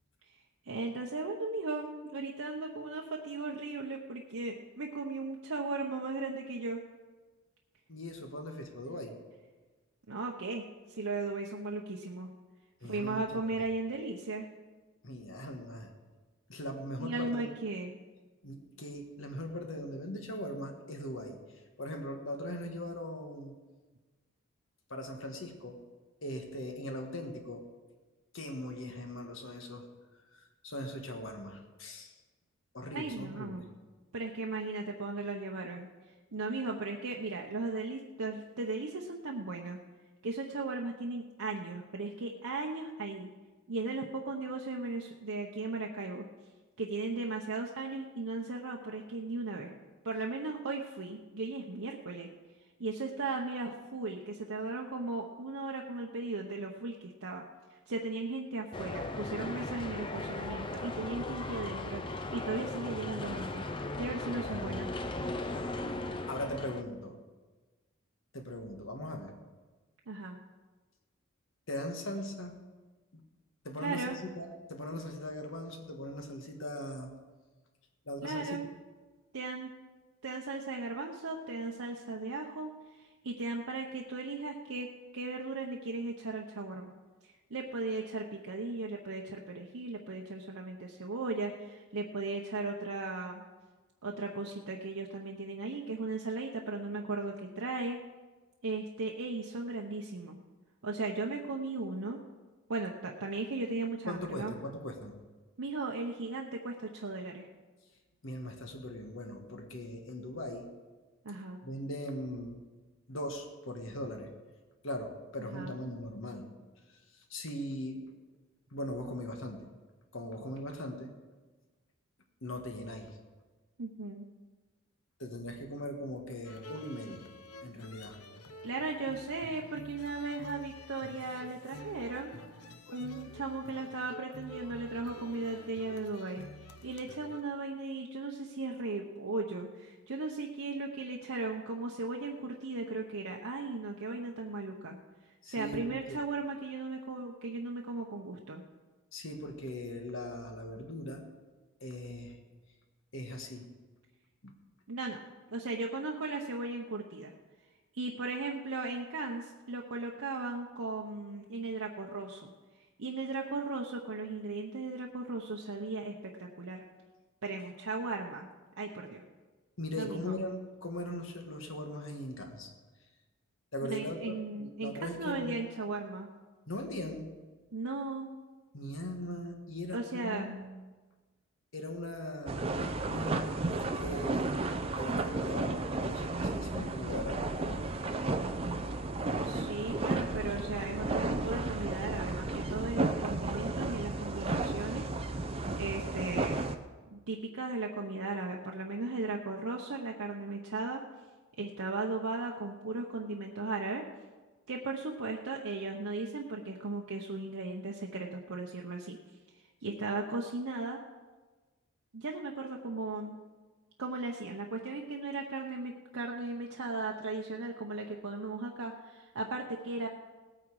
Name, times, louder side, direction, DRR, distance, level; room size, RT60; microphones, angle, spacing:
voice 1, 0.6-6.8 10.1-12.3 12.8-14.5 17.0-17.9 32.9-33.7 34.1-35.9 36.3-39.8 40.2-43.3 43.7-46.2 46.8-49.7 50.0-52.3 52.8-57.4 57.7-63.6 64.0-64.9 70.1-70.4 73.8-74.2 78.2-78.7 79.3-79.7 80.2-84.9 85.1-86.9 87.5-93.4 94.0-98.0 98.6-100.4 100.8-102.2 102.7-104.5 105.6-107.5 111.2-111.6 115.5-115.8 123.8-124.3 128.6-132.3 132.9-136.4 136.8-145.0 145.5-148.6 154.9-155.2 155.5-157.3 157.9-162.5 163.0-166.8 167.4-168.5 168.8-169.2 169.9-170.4 173.8-174.9 175.2-176.3 177.7-178.3 179.9-180.5 189.4-195.1 195.7-196.7 197.1-201.0 201.6-204.0 204.7-209.2 209.8-211.0 212.1-213.4 214.0-220.1, right 3 dB, 75° right, 0 dB, 0.9 m, -37 dB
voice 2, 7.9-9.2 12.8-13.6 15.0-15.9 16.5-17.5 18.4-23.6 24.9-25.8 26.2-27.6 28.3-29.9 30.3-32.2 32.7-33.7 65.4-65.6 66.3-67.2 68.3-69.4 71.7-72.5 73.1-73.2 73.6-77.1 78.0-78.6 104.1-105.2 108.2-110.7 111.6-112.6 113.1-114.3 114.8-116.5 116.9-118.1 118.7-119.7 120.1-121.1 122.4-123.2 125.2-127.3 127.6-128.2 145.4-146.2 149.1-151.3 151.8-152.4 153.1-153.7 154.4-154.5 169.8-172.7 173.7-175.6 176.7-177.3 178.7-180.7 181.7-184.5 185.0-187.8, left 1 dB, 65° left, 4 dB, 1.6 m, -40 dB
sound 1, 58.7-66.8, left 2 dB, 20° left, 0.5 m, -37 dB
sound 2, 126.4-137.4, left 1 dB, 90° left, 0.8 m, -49 dB
sound 3, 182.5-196.8, right 2 dB, 25° right, 0.5 m, -33 dB
18.5 x 9.0 x 4.8 m, 1.3 s
head